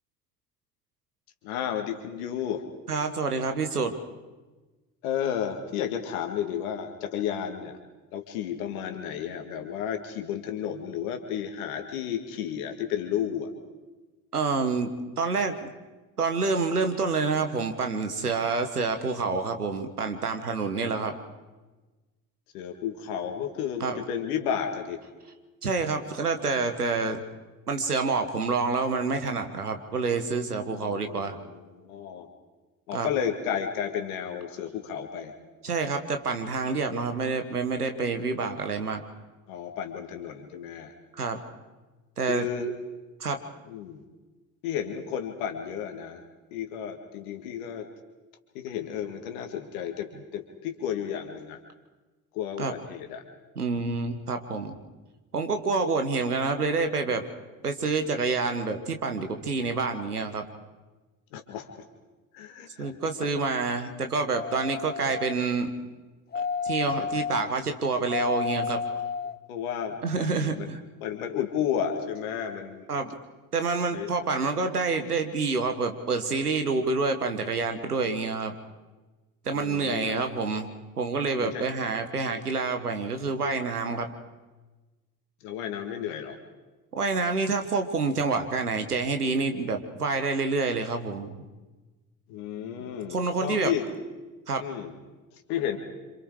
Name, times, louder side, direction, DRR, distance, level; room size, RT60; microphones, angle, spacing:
voice 1, 1.4-2.6 5.0-7.7 8.1-13.5 22.5-25.0 30.7-32.3 32.9-35.3 39.5-40.9 42.3-42.7 43.7-44.0 44.6-46.2 46.5-47.9 48.5-51.6 52.3-53.2 61.3-61.7 62.3-62.9 63.2-63.3 65.1-65.2 66.9-67.2 69.5-70.7 71.0-72.9 73.9-74.1 79.5-80.2 81.4-81.6 85.4-86.4 92.3-93.9 94.6-94.9 95.3-95.8, left 9 dB, 70° left, 4 dB, 2.2 m, -32 dB
voice 2, 2.9-4.0 14.3-15.7 16.2-21.1 23.8-24.0 25.6-27.2 27.7-31.4 32.9-33.1 35.6-39.0 41.2-41.4 42.2-42.4 43.2-43.4 52.6-52.7 53.5-54.8 55.3-57.2 57.6-60.5 62.8-65.7 66.3-68.8 70.0-70.8 72.9-73.1 73.5-78.5 79.4-84.1 86.9-91.4 93.1-93.7 94.5-94.7, right 4 dB, 90° right, 7 dB, 1.6 m, -28 dB
sound 1, 64.3-65.4 66.3-67.5 68.1-69.4 69.9-70.0, left 6 dB, 20° left, 0.8 m, -31 dB
26.5 x 26.5 x 4.9 m, 1.2 s
figure-of-eight pair, 50°, 45 cm